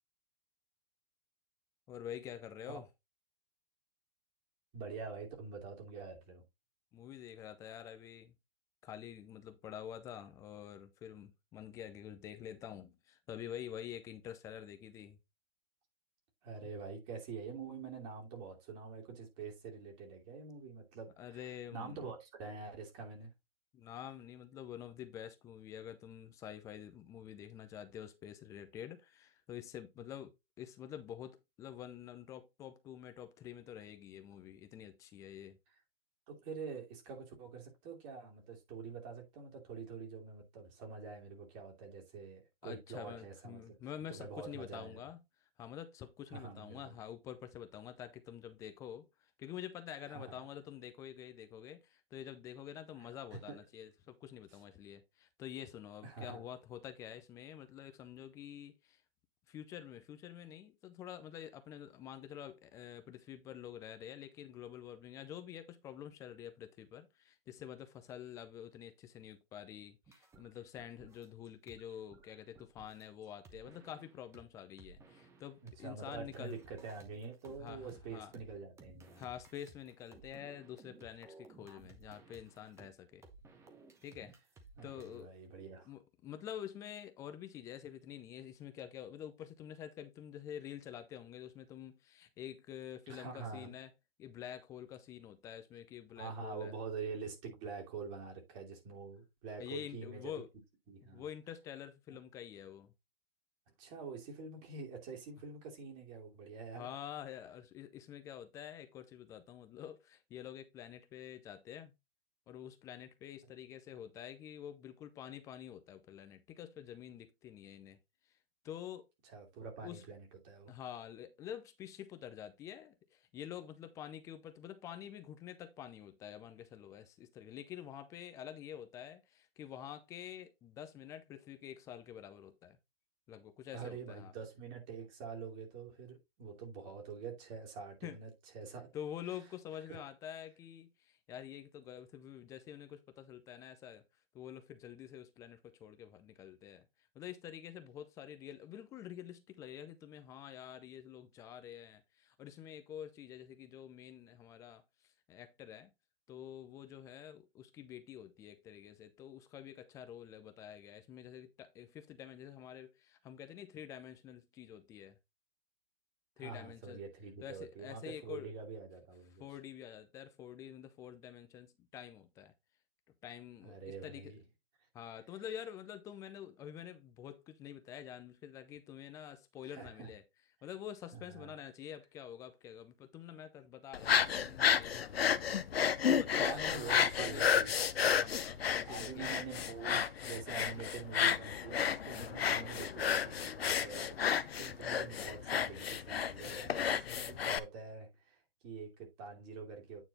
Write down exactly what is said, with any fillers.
और भाई क्या कर रहे हो? हाँ, बढ़िया भाई। तुम बताओ, तुम क्या कर रहे हो? मूवी देख रहा था यार अभी। खाली मतलब पड़ा हुआ था। और फिर मन किया कि कुछ देख लेता हूँ। तो अभी वही वही एक इंटरस्टेलर देखी थी। अरे भाई, कैसी है ये मूवी? मैंने नाम तो बहुत सुना हुआ है। कुछ स्पेस से रिलेटेड है क्या ये मूवी, मतलब? अरे नाम तो म, बहुत सुना है यार इसका मैंने। नाम नहीं, मतलब one of the best movie. अगर तुम साई फाई मूवी देखना चाहते हो स्पेस रिलेटेड, तो इससे मतलब इस मतलब बहुत मतलब वन टॉप टॉप टू में, टॉप थ्री में तो रहेगी ये मूवी, इतनी अच्छी है ये। तो फिर इसका कुछ वो कर सकते हो क्या? मतलब स्टोरी बता सकते हो, मतलब थोड़ी थोड़ी, जो मैं मतलब समझ आए मेरे को क्या होता है, जैसे कोई अच्छा, मैं प्लॉट है ऐसा, मतलब मैं मैं तो मैं सब कुछ बहुत नहीं मजा बताऊंगा। आएगा। हाँ मतलब सब कुछ हाँ नहीं हाँ, बताऊंगा, बिल्कुल। हाँ ऊपर ऊपर से बताऊंगा ताकि तुम जब देखो। क्योंकि मुझे पता है अगर मैं हाँ बताऊंगा तो हाँ। तुम देखो ही गए देखोगे। तो ये जब देखोगे ना तो मज़ा बहुत आना चाहिए, सब कुछ नहीं बताऊंगा इसलिए। तो ये सुनो, अब क्या हाँ हुआ होता क्या है इसमें, मतलब एक समझो कि फ्यूचर में फ्यूचर में नहीं तो थोड़ा मतलब अपने मान के चलो, अब, अ, पृथ्वी पर लोग रह रहे हैं लेकिन ग्लोबल वार्मिंग या जो भी है कुछ प्रॉब्लम्स चल रही है पृथ्वी पर। जिससे मतलब फसल अब उतनी अच्छे से नहीं उग पा रही। मतलब सैंड जो धूल के जो क्या कहते हैं तूफान है वो आते हैं, मतलब काफ़ी प्रॉब्लम्स आ गई है। तो अच्छा, मतलब इंसान अर्थ में निकल दिक्कतें आ गई हैं तो हाँ वो हाँ स्पेस पे हाँ निकल जाते हैं इंसान। हाँ स्पेस में निकलते हैं दूसरे प्लैनेट्स की खोज में जहाँ पे इंसान रह सके। ठीक है। तो अरे भाई बढ़िया। म- मतलब इसमें और भी चीज़ें हैं, सिर्फ इतनी नहीं है। इसमें क्या क्या मतलब ऊपर से तुमने शायद कभी तुम जैसे रील चलाते होंगे तो उसमें तुम एक फिल्म हाँ का सीन हाँ है कि ब्लैक होल का सीन होता है इसमें, कि हाँ। ब्लैक हाँ, होल वो है। बहुत रियलिस्टिक ब्लैक होल बना रखा है जिसमें वो ब्लैक ये होल की इंट- इमेज वो अभी खींची थी। हाँ। वो इंटरस्टेलर फिल्म का ही है वो। अच्छा, वो इसी फिल्म की, अच्छा इसी फिल्म का सीन है क्या? वो बढ़िया है यार। हाँ यार, इस- इसमें क्या होता है एक और चीज बताता हूँ, मतलब ये लोग एक प्लेनेट पे जाते हैं। और उस प्लेनेट पे इस तरीके से होता है कि वो बिल्कुल पानी पानी होता है वो प्लेनेट, ठीक है, उस पर जमीन दिखती नहीं है इन्हें। तो अच्छा, पूरा पानी उस प्लेनेट होता है वो? हाँ मतलब स्पेसशिप उतर जाती है। ये लोग मतलब पानी के ऊपर, तो मतलब पानी भी घुटने तक पानी होता है मान के चलो इस, इस तरीके। लेकिन वहाँ पे अलग ये होता है कि वहाँ के दस मिनट पृथ्वी के एक साल के बराबर होता है, लगभग कुछ ऐसे अरे होता है भाई, हाँ। दस मिनट एक साल हो गए तो फिर वो तो बहुत हो गया। छः साठ मिनट, छः सात। तो वो लोग को समझ में आता है कि यार ये तो गलत, फिर जैसे ही उन्हें कुछ पता चलता है ना ऐसा, तो वो लोग फिर जल्दी से उस प्लेनेट को छोड़ के बाहर निकलते हैं। मतलब इस तरीके से बहुत सारी रियल, बिल्कुल रियलिस्टिक लगेगा कि तुम्हें, हाँ यार ये लोग जा रहे हैं। और इसमें एक और चीज़ है, जैसे कि जो मेन हमारा एक्टर है, तो वो जो है उसकी बेटी होती है एक तरीके से, तो उसका भी एक अच्छा रोल है बताया गया है इसमें। जैसे फिफ्थ डायमेंशन, जैसे हमारे हम कहते हैं नहीं थ्री डायमेंशनल चीज़ होती है, थ्री हाँ हाँ, समझ डायमेंशन। गया। थ्री डी तो पे ऐसे होती है, वहाँ ऐसे पे ही एक फोर और डी का भी आ जाता होगा फोर कुछ। डी भी आ जाता है, और फोर डी मतलब फोर्थ डायमेंशन टाइम होता है। तो टाइम अरे इस तरीके। भाई। हाँ तो मतलब यार, मतलब तुम मैंने अभी मैंने बहुत कुछ नहीं बताया जानबूझ के ताकि तुम्हें ना स्पॉइलर ना मिले। मतलब वो सस्पेंस बना हाँ रहना चाहिए, अब क्या होगा अब क्या होगा, पर तुम ना, मैं कर- बता रहा हूँ ना तो तुम देखना मत। तो मतलब हाँ, मैं इसमें वही आगे चल के वही। बताता रहूँगा ताकि तुम अभी यकीन। मैंने मूवीज, जैसे एनिमेटेड मूवीज बनती है ना, तो मैंने तीन देखी है अभी तक। और तीन तो मतलब बहुत सही लगी थी तीनों। जैसे इसमें तो क्या होता है कि एक तांजीरो करके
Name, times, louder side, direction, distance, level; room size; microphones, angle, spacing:
voice 1, 1.9-2.9 6.9-8.3 8.8-15.2 21.2-22.1 23.7-30.3 30.6-35.6 42.6-45.2 45.6-49.1 49.4-59.0 59.5-76.6 77.6-78.3 79.2-83.2 84.0-84.3 84.8-85.3 85.9-93.9 94.2-96.7 99.6-100.5 101.0-102.9 106.8-111.9 112.5-118.0 118.6-119.1 119.8-120.0 120.7-132.8 133.3-134.3 138.0-138.2 138.9-144.0 144.3-146.8 147.1-154.8 155.3-155.9 156.3-165.2 166.4-167.0 167.4-168.5 169.4-172.5 173.2-173.8 174.0-174.4 174.9-180.2 180.6-185.5 185.9-187.5 188.2-189.3, left 10 dB, 10° left, 0.4 m, -48 dB
voice 2, 4.7-6.4 16.4-23.3 36.3-43.6 44.1-45.0 46.3-46.9 50.1-50.4 53.3-53.6 56.0-56.4 75.8-79.2 84.8-85.9 93.1-93.7 96.2-100.3 100.9-101.3 102.1-102.2 103.8-106.9 119.2-120.7 133.7-138.9 139.9-140.0 166.4-169.4 173.6-174.4 179.7-180.1 181.1-181.6 186.3-188.3 188.8-200.0, right 5 dB, 35° right, 2.8 m, -46 dB
sound 1, 70.0-74.4 74.8-75.8 76.1-85.2, right 3 dB, 10° right, 1.0 m, -58 dB
sound 2, 183.9-197.6, left 8 dB, 80° left, 0.7 m, -32 dB
9.1 x 3.9 x 4.1 m
hypercardioid pair, 135°, 30 cm